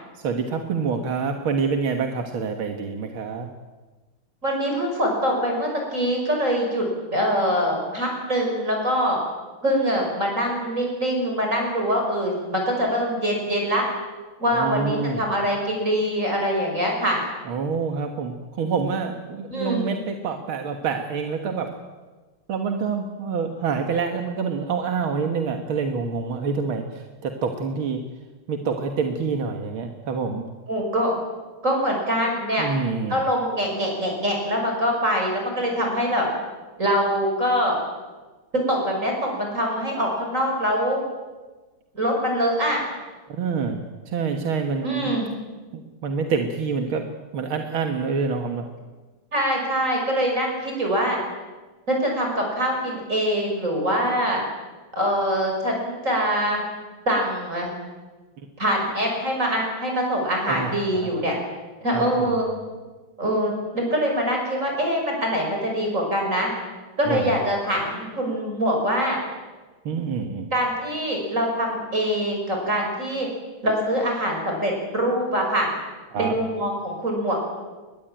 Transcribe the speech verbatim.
สวัสดีครับคุณหมวกครับวันนี้เป็นไงบ้างครับสบายไปดีไหมครับวันนี้เพิ่งฝนตกไปเมื่อตะกี้ก็เลยหยุดเอ่อพักหนึ่งแล้วก็เพิ่งอะมานั่งนิ่งๆมานั่งดูว่าเออมันก็จะเริ่มเย็นๆแล้วว่าอ๋วันนี้จะอทำอะไรกินดีอะไรอย่างเงี้ยค่ะโอ้ครับผมของผมอะอืลงเม็ดมไปเปาะแปะๆเองแล้วก็แบบแล้วมันก็เอ่อหายไปแล้วแล้วมันก็เหมือนอ้าวๆนิดหนึ่งอะก็เลยงงๆว่าเฮ้ยทำไมจะตกทั้งทีไม่ตกให้เต็มที่หน่อยอย่างเงี้ยครับผมโอ้ก็ก็เหมือนกันเนี่อืยก็ลมงแงะๆๆๆแล้วมันก็ไปแล้วมันก็เลยทำให้แบบเราก็คือตกแบบเนี้ยตกมันทำให้ออกข้างนอกแล้วรถมันเลอะอะเออใช่ๆมันอืม มันไม่เต็มที่มันก็มันอั้นๆไว้ด้วยเนาะครับเนาะใช่ๆก็เลยนั่งคิดอยู่ว่าฉันจะทำกับข้าวกินเองหรือว่าเอ่อฉันจะสั่งเอ่อผ่านแอปให้มาอะให้มาส่งอาหารดีอาอยู่เนี่ยถ้าเออครับผมเออมันก็เลยมานั่งคิดว่าเอ๊ะมันอันไหนมันจะดีกว่ากันนะก็เลยอยากจะถามคุณหมวกว่าอืมๆๆการที่เราทำเองกับการที่เราซื้ออาหารสำเร็จรูปอะค่ะครับ ในมุมมองของคุณหมวก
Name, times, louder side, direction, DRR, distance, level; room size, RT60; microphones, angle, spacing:
voice 1, 0.2-3.5 14.5-15.2 17.5-21.7 22.5-28.0 28.5-30.4 32.6-33.2 43.3-45.1 45.7-47.0 47.3-48.7 60.5-61.1 61.9-62.3 67.1-67.3 69.9-70.5 76.1-76.4, right 5 dB, 90° right, 4 dB, 2.4 m, -27 dB
voice 2, 4.4-6.9 7.1-9.2 9.6-13.8 14.4-17.2 19.5-19.8 30.7-31.1 31.6-32.7 33.1-36.3 36.8-37.8 38.7-41.0 41.9-42.8 44.8-45.3 49.3-51.2 51.9-54.4 54.9-56.6 57.1-57.7 58.6-61.3 61.8-62.5 63.2-66.5 67.0-69.2 70.5-73.3 73.6-75.7 76.1-77.3, equal, 35° right, 0 dB, 6.3 m, -24 dB
22.0 x 21.0 x 8.9 m, 1.3 s
omnidirectional pair, 2.2 m